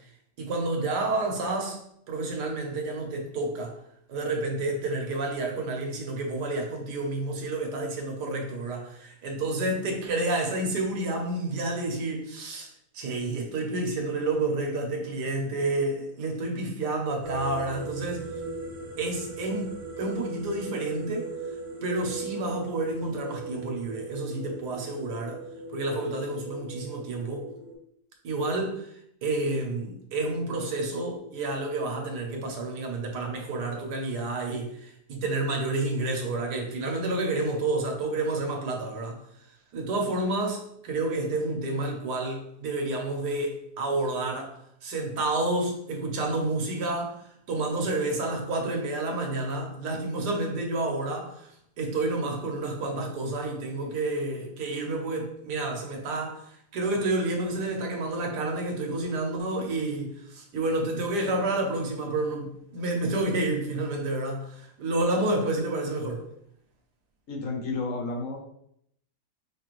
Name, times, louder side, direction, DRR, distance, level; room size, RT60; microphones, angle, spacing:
voice 1, 0.4-1.8 2.1-3.7 4.1-12.7 12.9-18.3 19.0-21.3 21.8-25.4 25.7-27.5 28.2-28.9 29.2-39.2 39.7-47.2 47.5-51.5 51.8-66.2, right 2 dB, 90° right, 1 dB, 1.4 m, -29 dB
sound 1, 17.2-27.7, right 3 dB, 65° right, 1.4 m, -38 dB
voice 2, 67.3-68.4, left 3 dB, 60° left, -1 dB, 1.1 m, -31 dB
5.3 x 2.5 x 3.0 m, 0.73 s
omnidirectional pair, 1.7 m